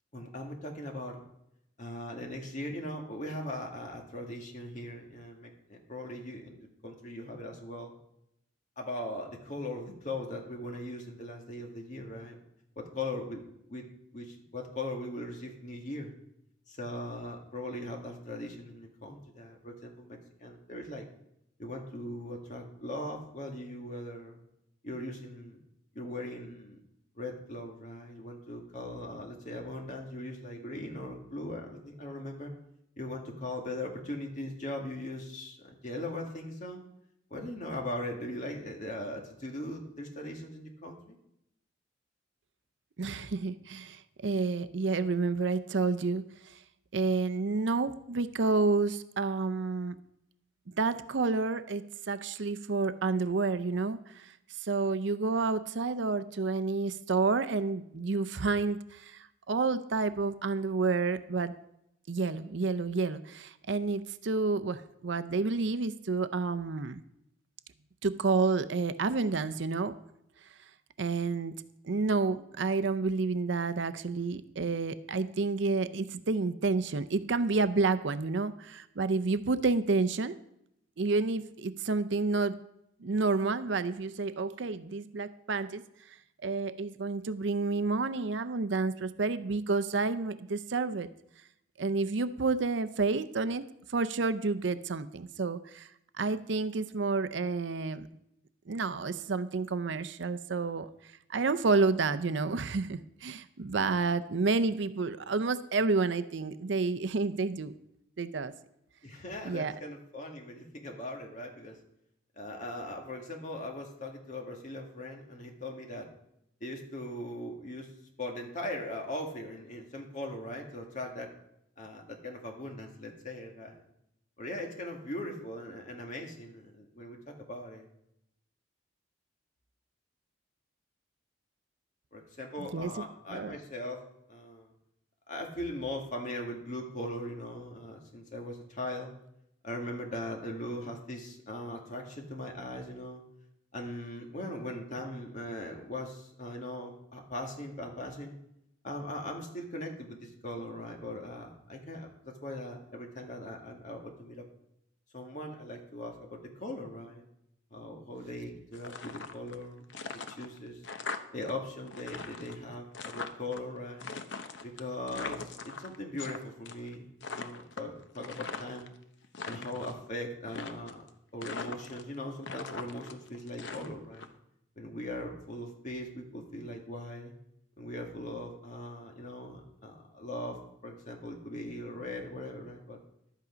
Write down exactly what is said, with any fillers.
When I'm talking about uh, the next year, you know, we have a, a, a tradition here. Uh, make- probably you in the country you have it as well about the color of the clothes that we want to use in the last day of the year, right? What color with, with which what color we will receive New Year. So probably you have that tradition in the country that, for example, Mexican, there is like you want to attract love. Well, you whether you're using you're wearing red clothes, right? You want to call uh, let's say abundance, you use like green or blue. I think I don't remember. You want to call better opportunities, job, you use uh, yellow. I think so. What do you know about it? Do you like uh, to to do these traditions in your country? Eh, yeah, remember I told you. Uh, no, because um, that color it's actually for underwear, you know. So you go outside or to any store and you find all type of underwear, but yellow, yellow, yellow, and it's to well, what they believe is to um to call uh, abundance, you know. And no, I don't believe in that actually. Uh, I think uh, it's the intention. It can be a black one, you know, but if you put the intention, even if it's something not normal, but if you say, okay, this black panties uh, is going to bring me money, abundance, prosperity, because I m- deserve it. And if you put uh, faith on it, for sure you get something. So I think it's more. um no, it's something commercial. So I don't follow that, you know. But many people, almost everyone, I think they they do. They does. Yeah, that's Yeah. kind of funny when you think about it, right? Because, uh, uh, for example, I was talking to a Brazilian friend, and he told me that he used to use for the entire uh, outfit in, in some color, right, to attract that uh, that kind of abundance, let's say, right? But yeah, it's kind of beautiful and, and amazing uh, when we talk about it. For example, Yes, it uh, I does. myself, um, I feel more familiar with blue color, you know, uh, since I was a child. I remember that the blue has this uh, attraction to my eyes, you know. And when when time uh, was, uh, you know, pa- passing, pa- passing, um, I, I'm still connected with this color, right? But uh, I can that's why uh, every time that I, I'm able to meet up someone, I like to ask about the color, right? How how they interact with the color, the choices, the options they, they, they have about color, right? Because it's something beautiful for me, you know, talk, talk about time and how affect uh, our emotions. You know, sometimes our emotions feel like color, right? When we are full of peace, people feel like white. When we are full of, uh, you know, uh, love, for example, it could be red, whatever, right? But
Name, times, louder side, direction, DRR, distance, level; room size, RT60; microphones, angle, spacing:
voice 1, 0.1-1.2 1.8-7.9 8.8-12.4 12.8-13.4 13.7-13.9 14.1-16.1 16.7-21.0 21.6-24.4 24.8-25.6 25.9-26.8 27.2-32.5 33.0-36.8 37.3-41.2 109.0-111.7 112.4-116.1 116.6-117.9 118.2-121.3 121.8-123.8 124.4-127.2 127.5-127.9 132.1-134.0 134.3-134.7 135.3-139.1 139.6-143.2 143.7-148.4 148.8-154.4 155.1-157.2 157.7-160.8 161.3-164.1 164.6-168.9 169.4-171.0 171.3-174.3 174.8-177.3 177.8-180.6 180.8-183.0, left 1 dB, 40° left, 1 dB, 1.9 m, -40 dB
voice 2, 43.0-46.6 46.9-50.0 50.7-54.3 54.6-59.2 59.5-61.6 62.1-67.0 68.0-70.0 71.0-71.5 71.8-80.4 81.0-82.6 83.0-85.8 86.4-91.1 91.8-93.6 93.9-95.9 96.2-98.1 98.7-100.9 101.3-107.7 108.2-108.5 109.4-109.8 132.7-132.9 133.3-133.6, right 3 dB, 70° right, 12 dB, 0.6 m, -30 dB
sound 1, 158.7-159.6 159.9-161.5 161.8-163.6 164.0-166.4 166.6-166.9 167.2-168.9 169.2-170.0 170.5-171.1 171.4-172.1 172.4-174.3, left 4 dB, 65° left, 0.9 m, -40 dB
12.0 x 8.3 x 5.1 m, 0.78 s
head